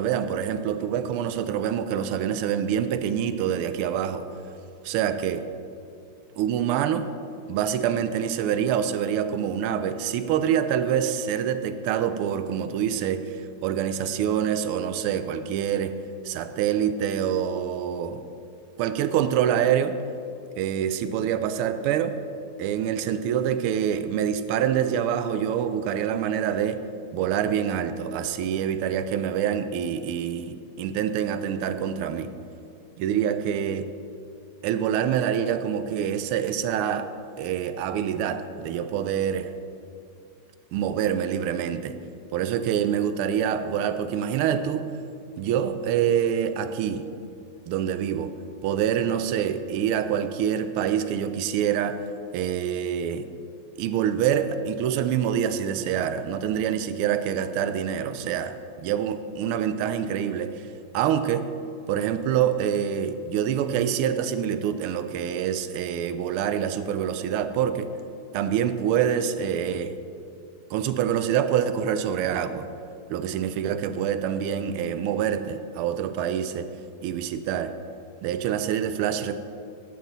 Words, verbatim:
Vean, por ejemplo, tú ves como nosotros vemos que los aviones se ven bien pequeñitos desde aquí abajo. O sea que un humano básicamente ni se vería o se vería como un ave. Sí podría tal vez ser detectado por, como tú dices, organizaciones o no sé, cualquier satélite o cualquier control aéreo. Eh, sí podría pasar, pero en el sentido de que me disparen desde abajo, yo buscaría la manera de volar bien alto, así evitaría que me vean y, y intenten atentar contra mí. Yo diría que el volar me daría como que esa, esa eh, habilidad de yo poder moverme libremente. Por eso es que me gustaría volar, porque imagínate tú, yo eh, aquí donde vivo, poder, no sé, ir a cualquier país que yo quisiera, eh, y volver incluso el mismo día si deseara. No tendría ni siquiera que gastar dinero. O sea, llevo una ventaja increíble. Aunque, por ejemplo, eh, yo digo que hay cierta similitud en lo que es eh, volar y la supervelocidad, porque también puedes, eh, con supervelocidad puedes correr sobre agua, lo que significa que puedes también eh, moverte a otros países y visitar. De hecho, en la serie de Flash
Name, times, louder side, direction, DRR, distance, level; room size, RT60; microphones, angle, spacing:
voice 1, 0.0-4.3 4.8-5.5 6.4-7.1 7.5-16.0 16.2-18.2 18.8-20.0 20.6-22.2 22.6-26.8 27.1-32.3 33.0-33.9 34.6-37.1 37.4-39.5 40.7-42.0 42.3-44.9 45.4-47.1 47.7-48.3 48.6-52.0 52.3-53.3 53.8-60.7 60.9-61.5 61.9-67.9 68.3-70.0 70.7-72.7 73.1-76.7 77.0-77.7 78.2-79.4, right 9 dB, 80° right, 11 dB, 1.5 m, -26 dB
12.0 x 7.9 x 4.0 m, 2.5 s
omnidirectional pair, 2.4 m